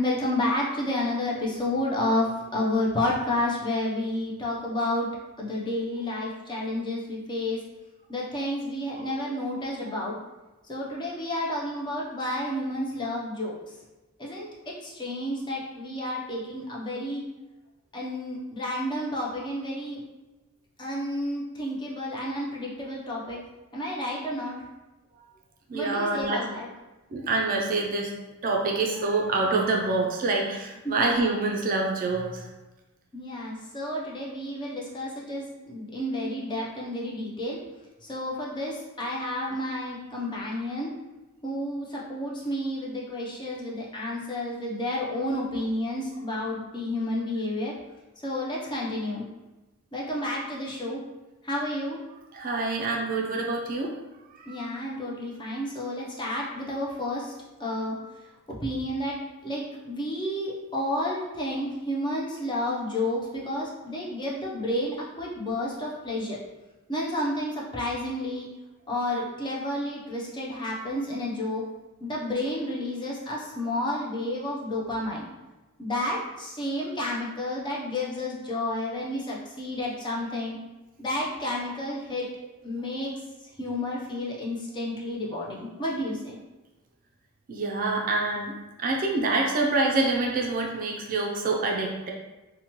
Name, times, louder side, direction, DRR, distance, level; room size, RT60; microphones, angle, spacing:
voice 1, 0.0-5.1 5.4-7.6 8.1-10.2 10.7-13.6 14.2-17.2 17.9-20.0 20.8-23.4 23.7-24.5 25.7-26.7 30.8-31.1 33.1-37.6 38.0-40.9 41.4-47.7 48.2-49.2 49.9-51.0 51.4-52.0 54.5-57.3 57.6-58.0 58.5-59.2 59.4-66.4 66.9-68.5 68.9-71.7 72.0-75.2 75.8-80.6 81.0-82.3 82.6-83.1 83.4-86.4, left 1 dB, 20° left, -4 dB, 0.5 m, -30 dB
voice 2, 25.7-26.4 27.1-28.1 28.4-32.5 52.3-53.9 54.4-54.7 87.5-88.5 88.8-92.1, right 3 dB, 40° right, 0 dB, 0.3 m, -26 dB
2.8 x 2.1 x 2.9 m, 1.1 s
head